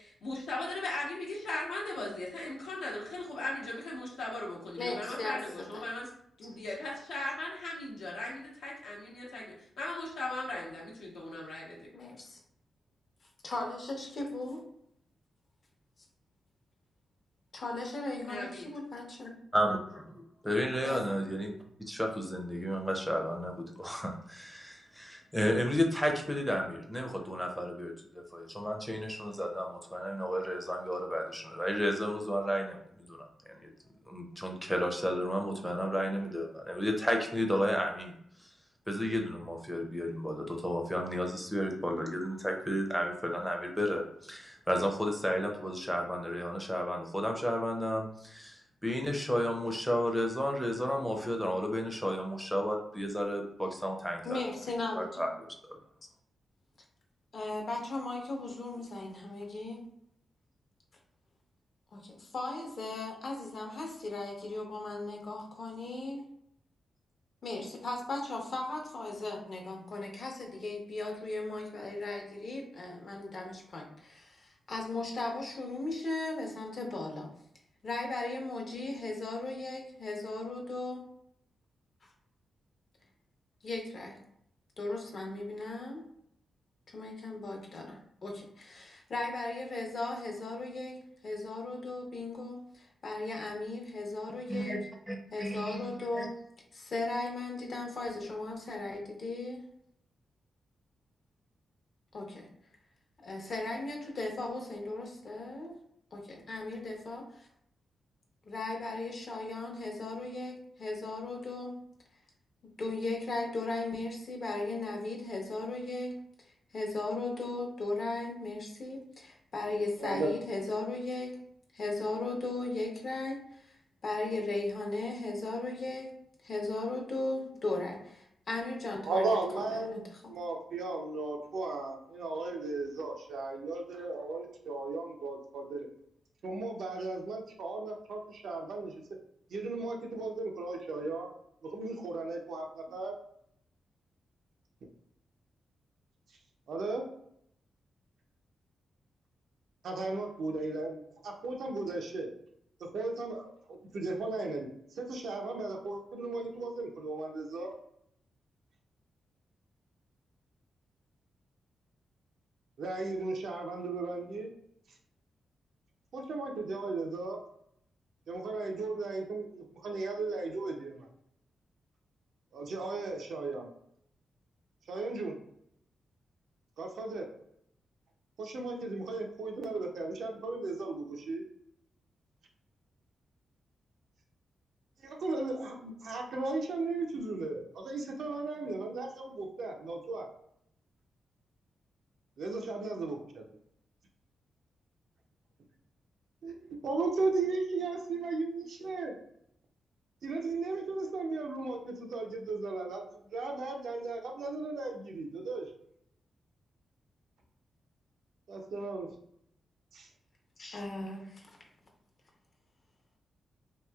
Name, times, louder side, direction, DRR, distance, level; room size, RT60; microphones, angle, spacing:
voice 1, 0.0-6.1 6.4-11.9 18.3-18.7, left 2 dB, 85° left, -3 dB, 0.9 m, -38 dB
voice 2, 4.8-5.9 6.5-6.6 11.9-12.4 13.4-14.6 17.5-19.4 20.8-21.2 54.2-55.3 57.3-59.8 61.9-66.2 67.4-77.3 77.8-81.0 83.6-84.2 84.8-86.0 86.9-91.0 91.2-94.7 95.3-96.3 96.7-99.6 102.1-102.5 103.2-105.7 106.1-107.5 108.4-111.8 112.8-116.1 116.7-121.3 121.7-123.6 124.0-126.1 126.4-129.2 129.5-130.0 210.6-211.5, left 2 dB, 55° left, 1 dB, 0.7 m, -37 dB
voice 3, 19.5-21.5 21.9-33.7 34.1-38.1 38.9-54.4 55.0-55.8 94.5-94.8 95.1-96.3, equal, ahead, 2 dB, 0.5 m, -33 dB
voice 4, 129.0-135.9 136.4-139.0 139.5-141.3 141.6-143.1 146.7-147.0 149.8-152.3 152.8-154.7 155.0-157.7 162.8-164.5 166.1-167.4 168.3-171.1 172.5-173.7 174.9-175.4 176.8-177.3 178.4-181.4 185.0-190.3 192.4-193.4 196.4-199.1 200.2-203.0 203.3-205.7 208.5-209.1 209.9-210.1, right 3 dB, 75° right, 2 dB, 0.5 m, -36 dB
2.9 x 2.7 x 2.3 m, 0.71 s
cardioid pair, 85°, 0 cm